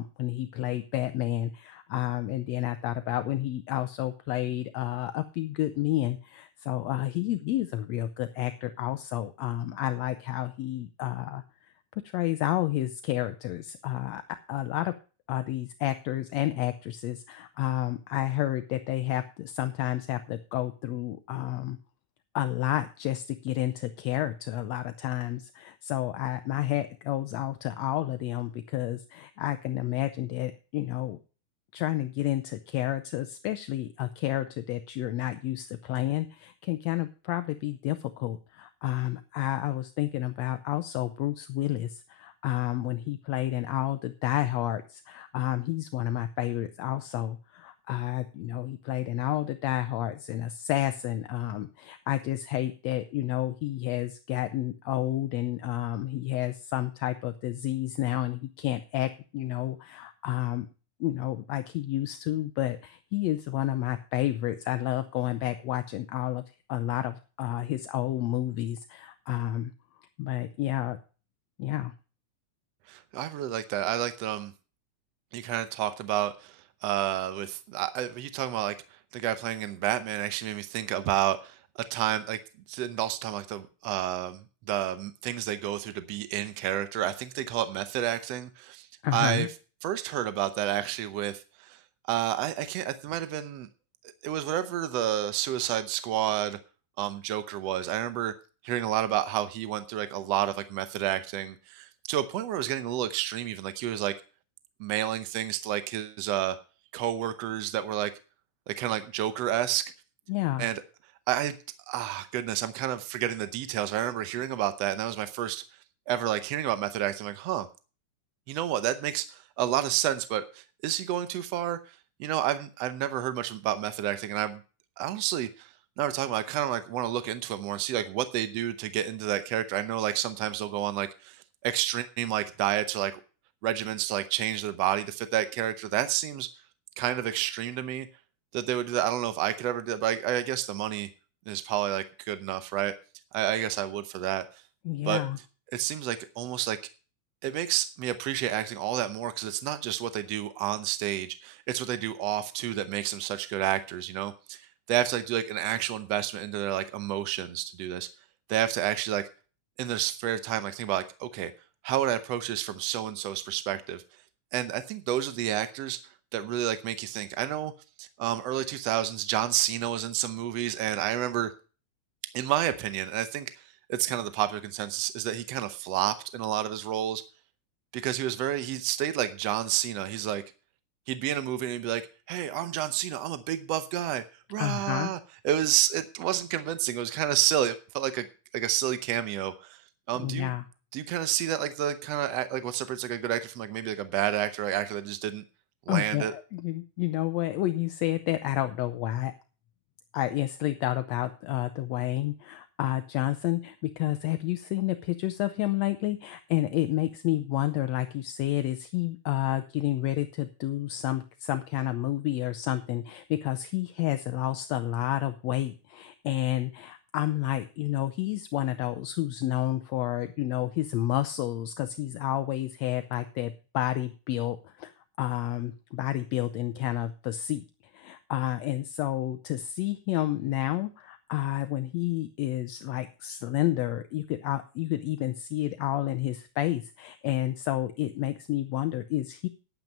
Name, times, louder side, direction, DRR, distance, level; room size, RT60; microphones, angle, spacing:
voice 1, 0.0-11.4 12.0-14.2 14.5-14.9 15.3-21.8 22.3-31.2 31.7-60.7 61.0-66.4 66.7-69.7 70.2-71.0 71.6-71.9 89.0-89.5 110.3-110.7 144.8-145.4 184.6-185.1 190.2-190.6 195.9-199.3 200.1-227.6 227.9-239.5, left 14 dB, 75° left, 10 dB, 1.7 m, -30 dB
voice 2, 72.9-74.5 75.3-78.8 79.1-82.4 82.7-88.9 89.1-89.5 89.8-91.8 92.1-93.7 94.2-96.6 97.0-98.3 98.6-104.1 104.8-106.6 106.9-108.1 108.7-109.9 110.6-110.8 111.3-111.5 111.9-115.6 116.1-117.7 118.5-124.6 125.0-131.4 131.6-133.1 133.6-136.5 137.0-138.1 138.5-141.1 141.5-142.9 143.3-144.4 145.1-145.2 145.7-146.8 147.4-154.6 154.9-158.1 158.5-159.3 159.8-161.5 161.8-164.0 164.5-166.0 166.3-167.7 168.0-171.5 172.3-173.5 173.9-177.2 177.9-180.4 181.1-182.0 182.3-184.2 184.5-185.2 185.4-188.3 188.5-189.8 190.1-190.5 190.9-195.4 195.9-196.3, right 12 dB, 70° right, 11 dB, 1.7 m, -30 dB
10.5 x 9.0 x 5.3 m, 0.35 s
omnidirectional pair, 3.5 m